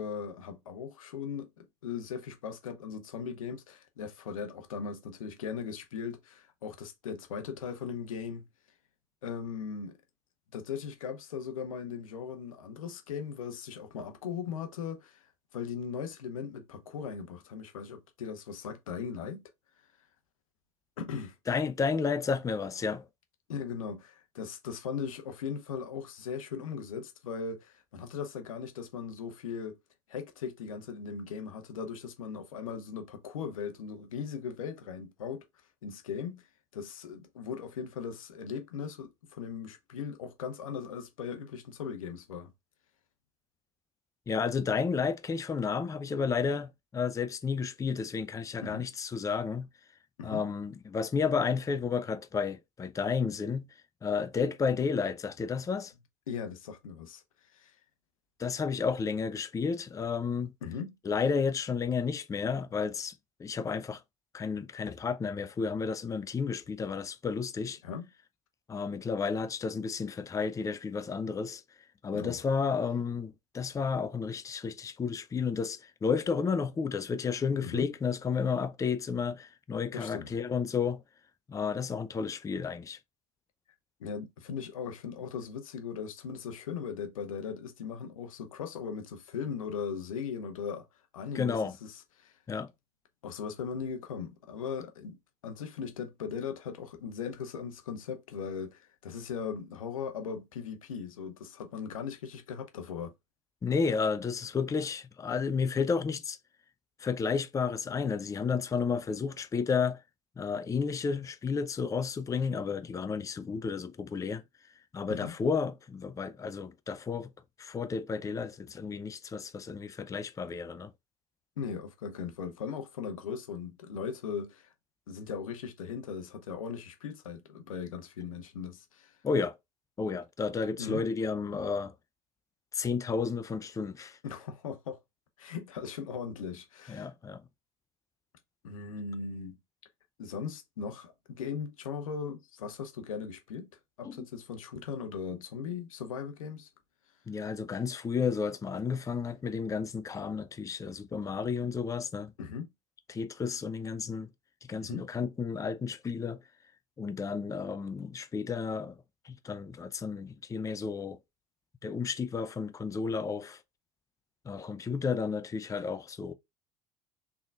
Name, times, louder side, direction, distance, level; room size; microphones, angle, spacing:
voice 1, 0.0-8.5 9.2-10.0 10.5-15.2 15.5-19.4 21.0-21.3 23.5-29.8 30.1-35.4 35.8-36.5 36.7-42.5 48.6-48.9 50.2-50.5 56.3-57.2 57.5-57.8 60.6-61.0 67.8-68.1 72.1-72.4 77.6-77.9 79.9-80.3 84.0-90.8 91.1-92.4 93.2-103.1 115.1-115.3 121.6-124.7 125.1-129.2 130.8-131.0 134.2-135.0 135.4-137.1 138.6-139.6 140.2-143.7 144.0-146.7 152.4-152.7 154.8-155.1, left 6 dB, 90° left, 0.8 m, -38 dB
voice 2, 21.5-23.1 44.3-49.7 50.2-53.7 54.0-55.9 58.4-60.5 61.0-63.1 63.4-64.0 64.3-67.8 68.7-71.6 72.0-81.0 81.5-83.0 91.3-91.8 92.5-92.7 103.6-106.4 107.0-110.0 110.4-114.4 114.9-117.3 117.6-120.9 129.2-129.6 130.0-131.9 132.7-134.2 136.9-137.4 144.0-144.2 147.3-152.3 153.1-154.3 154.7-156.4 157.0-159.0 159.2-161.2 161.8-163.6 164.5-166.3, left 5 dB, 20° left, 0.4 m, -32 dB
3.8 x 3.4 x 2.4 m
hypercardioid pair, 80°, 17 cm